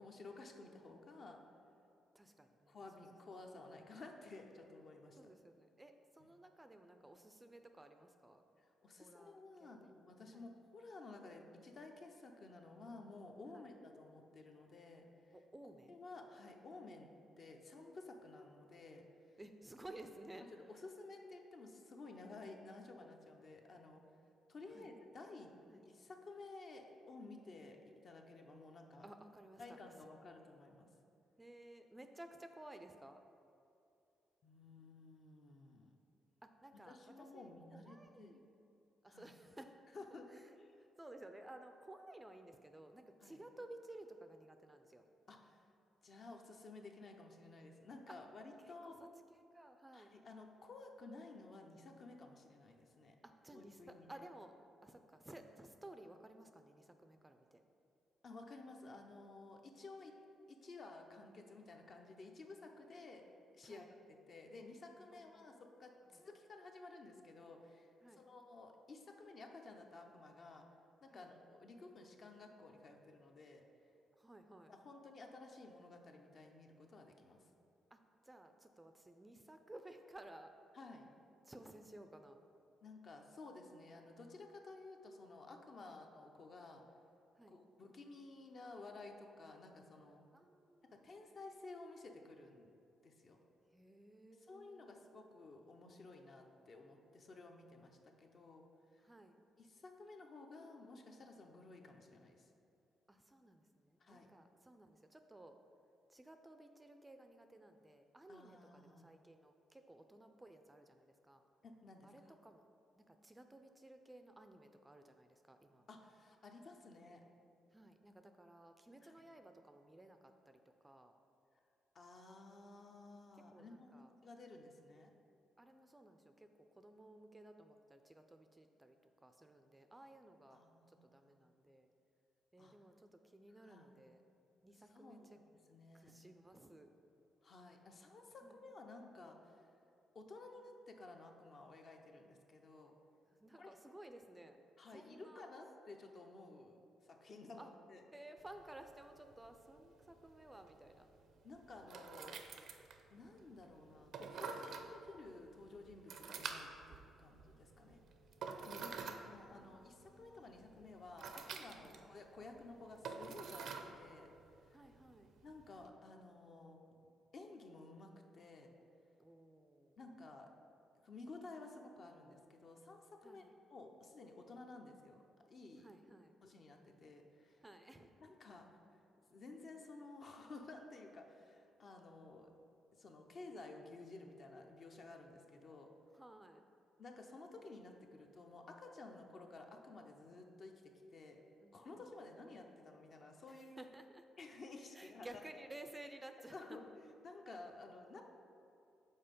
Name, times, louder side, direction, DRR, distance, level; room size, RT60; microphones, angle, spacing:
voice 1, 0.0-1.4 2.7-5.2 8.8-15.1 15.9-17.1 17.4-19.0 20.7-24.0 24.5-25.5 25.8-29.1 29.6-30.9 34.4-36.0 36.9-38.3 39.1-39.3 39.9-40.3 40.6-40.7 43.2-43.4 45.3-45.6 46.0-49.0 49.9-53.2 53.5-54.1 58.2-60.1 60.5-63.3 63.5-63.9 64.3-67.9 68.2-70.6 71.0-73.6 74.7-77.4 80.7-81.1 82.8-86.8 87.5-90.2 90.9-92.7 93.0-93.4 94.5-98.7 99.6-102.5 104.0-104.3 108.3-109.1 111.6-112.4 115.9-117.2 119.0-119.1 121.9-125.1 130.5-131.4 132.6-132.7 133.6-134.0 134.7-135.4 135.7-136.2 137.4-139.5 140.1-142.9 143.5-143.8 144.8-148.0 151.4-152.4 153.1-158.0 158.6-158.9 159.2-164.3 164.7-164.8 165.4-166.8 167.3-168.7 170.0-170.5 171.0-173.4 173.7-175.2 175.5-175.9 176.4-177.6 178.2-178.7 179.3-182.5 182.9-185.9 187.0-191.4 191.7-193.8 194.4-195.3 196.5-196.8 197.2-198.2, left 3 dB, 50° left, 3 dB, 0.7 m, -54 dB
voice 2, 2.1-3.1 5.1-8.4 9.0-9.9 10.3-10.4 13.5-13.7 15.3-16.0 19.4-20.8 24.6-24.9 25.7-25.8 29.0-29.8 30.1-30.3 31.4-33.2 36.4-38.6 39.0-39.8 40.3-40.6 41.0-45.0 48.1-48.2 48.6-50.1 53.2-54.5 54.8-57.6 63.6-63.9 65.1-65.5 66.1-66.2 68.0-68.2 71.1-71.3 74.2-74.8 77.9-80.5 81.4-82.5 85.8-86.0 87.4-87.6 90.3-91.1 93.7-95.1 99.0-99.4 103.1-105.6 106.1-111.4 112.0-112.6 113.0-115.9 117.7-121.1 123.3-124.1 125.6-130.6 130.9-131.9 132.5-134.2 134.6-135.4 135.9-136.9 138.4-138.6 143.3-144.6 144.9-145.5 147.6-147.7 148.1-151.1 158.6-160.7 161.7-162.0 164.7-165.3 169.2-170.0 173.2-173.5 175.8-176.4 177.6-178.3 186.1-186.6 189.1-189.2 191.6-192.2 193.5-194.3 194.9-196.8 197.5-197.6, right 1 dB, 15° right, 6 dB, 0.4 m, -57 dB
sound 1, 148.4-165.9, right 5 dB, 70° right, 0.5 m, -51 dB
5.5 x 4.1 x 5.2 m, 2.6 s
cardioid pair, 90°, 0 cm